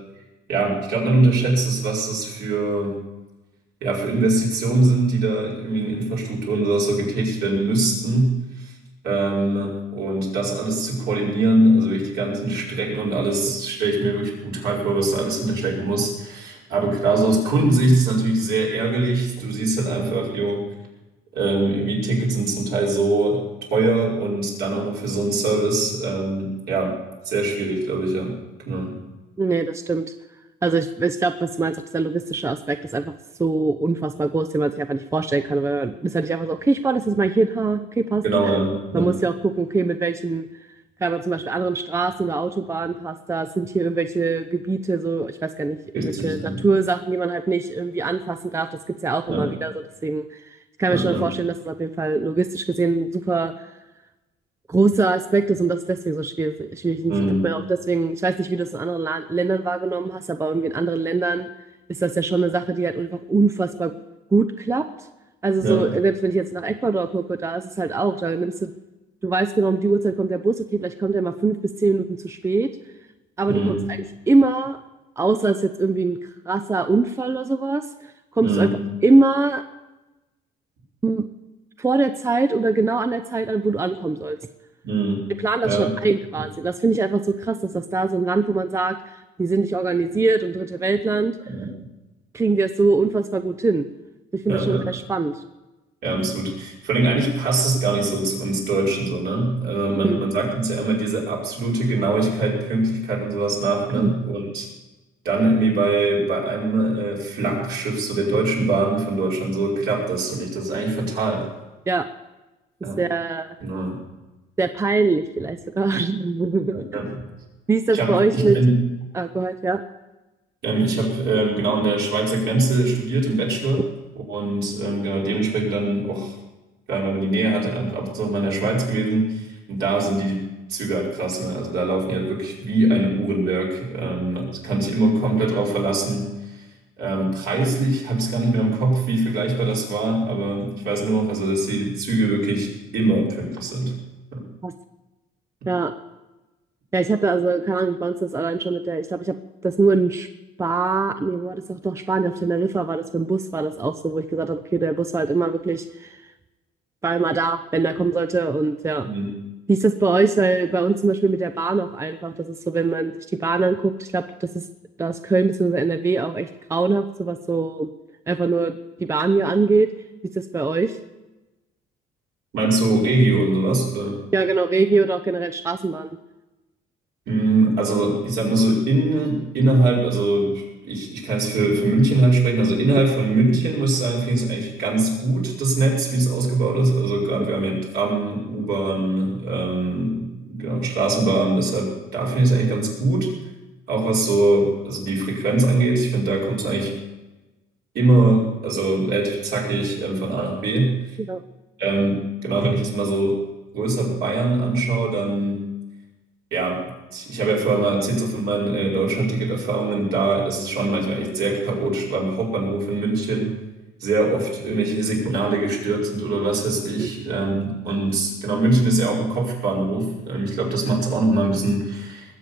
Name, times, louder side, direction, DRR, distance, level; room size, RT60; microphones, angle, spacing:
voice 1, 0.5-3.0 3.8-8.7 9.0-20.7 21.3-23.4 23.7-28.4 28.7-29.0 38.2-39.1 45.9-46.6 49.3-49.5 50.9-51.3 57.1-57.5 65.6-65.9 73.5-73.8 78.4-78.8 84.8-85.3 85.6-85.9 91.5-91.7 94.5-94.9 96.0-104.7 105.2-111.5 112.8-113.0 113.6-114.0 116.7-117.1 117.9-118.8 120.6-123.8 124.3-126.3 126.9-130.4 130.7-136.3 137.0-144.0 144.3-144.4 145.6-145.7 159.0-159.3 172.5-174.2 177.3-193.3 193.9-197.0 197.9-201.0 201.8-203.4 203.7-205.7 206.5-206.8 207.1-213.6 214.0-222.4, right 2 dB, 70° right, -3 dB, 5.5 m, -22 dB
voice 2, 29.4-30.1 30.6-33.1 33.4-38.2 38.9-40.5 41.0-49.7 50.0-50.4 50.8-53.7 54.7-57.1 57.4-61.5 61.9-63.9 64.3-64.9 65.4-68.7 69.2-72.7 73.4-74.0 74.3-74.8 75.2-76.2 76.5-77.8 78.4-78.7 79.0-79.6 81.0-81.2 81.8-84.4 85.4-91.3 92.3-93.9 94.3-95.4 100.0-100.2 104.0-104.1 111.9-112.1 113.0-113.5 114.6-116.8 117.7-118.6 119.1-119.8 144.6-144.7 145.7-145.9 146.9-149.4 149.6-150.3 150.6-156.2 157.0-159.1 159.7-164.6 165.0-167.9 168.3-168.7 169.0-169.9 170.3-171.0 174.3-176.2 201.3-201.4 217.0-217.1, right 3 dB, 15° right, 9 dB, 0.6 m, -22 dB
20.5 x 7.7 x 7.0 m, 1.1 s
cardioid pair, 110°, 17 cm